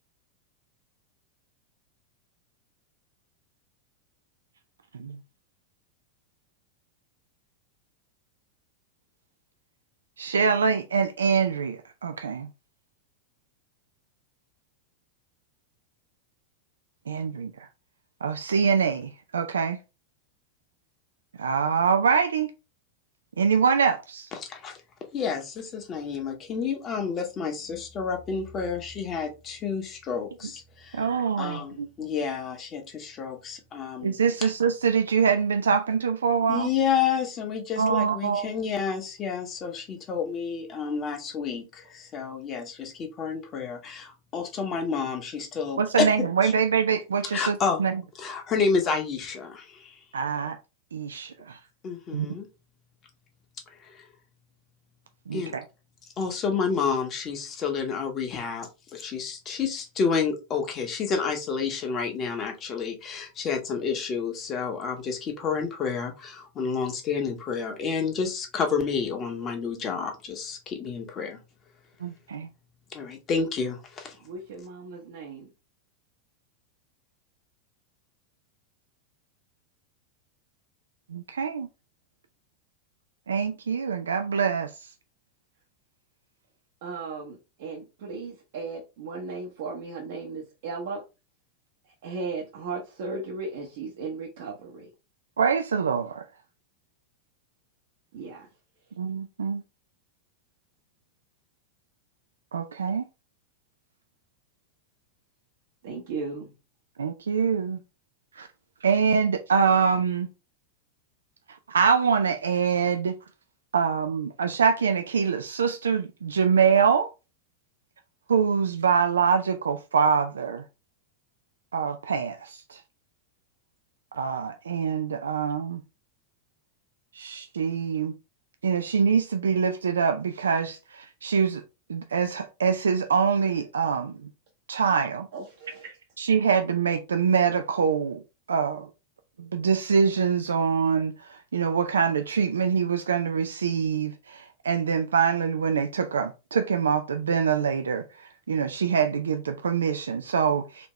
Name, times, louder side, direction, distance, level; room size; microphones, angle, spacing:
voice 1, 10.2-12.5 17.1-17.7 18.2-19.8 21.4-22.5 23.4-24.3 30.9-31.9 34.0-36.7 37.8-38.4 45.8-48.0 50.1-50.6 50.9-51.6 52.1-52.3 55.3-55.6 72.0-72.5 81.1-81.7 83.3-84.9 95.4-96.2 99.0-99.6 102.5-103.1 107.0-107.8 108.4-108.5 108.8-110.3 111.5-113.2 113.7-117.1 118.3-120.6 121.7-122.8 124.1-125.8 127.1-128.1 128.6-131.6 131.9-134.3 134.7-135.3 136.2-138.2 138.5-138.9 139.4-150.9, right 6 dB, 80° right, 0.3 m, -24 dB
voice 2, 24.4-24.8 25.1-34.5 36.5-46.1 46.4-46.5 47.3-47.8 48.2-50.0 51.8-52.5 53.8-54.1 55.3-55.5 56.2-71.4 72.9-74.2, left 5 dB, 35° left, 1.3 m, -30 dB
voice 3, 74.2-75.5 86.8-91.0 91.8-94.9 98.1-98.5 105.8-106.5 135.3-135.9, right 4 dB, 65° right, 1.0 m, -36 dB
4.1 x 2.8 x 3.2 m
figure-of-eight pair, 90°, 0 cm